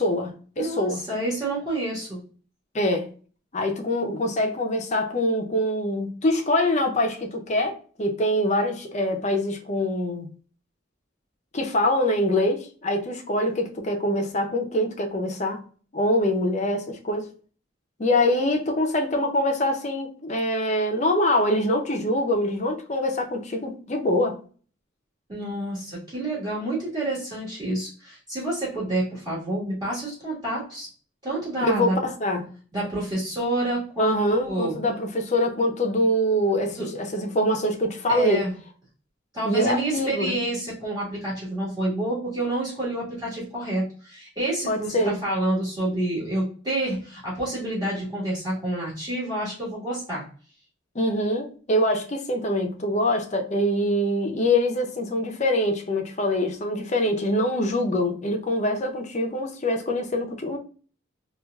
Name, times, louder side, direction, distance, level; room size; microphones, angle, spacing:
voice 1, 0.0-1.1 2.7-3.1 3.5-10.3 11.5-15.6 15.9-17.3 18.0-24.4 31.6-32.4 34.0-38.5 39.4-40.4 44.7-45.2 50.9-60.6, left 1 dB, 35° left, 0.6 m, -24 dB
voice 2, 0.6-2.2 25.3-30.9 31.2-32.0 32.7-34.7 36.7-36.9 38.1-38.5 39.3-50.2, right 1 dB, 20° right, 1.5 m, -28 dB
4.4 x 2.4 x 2.3 m
head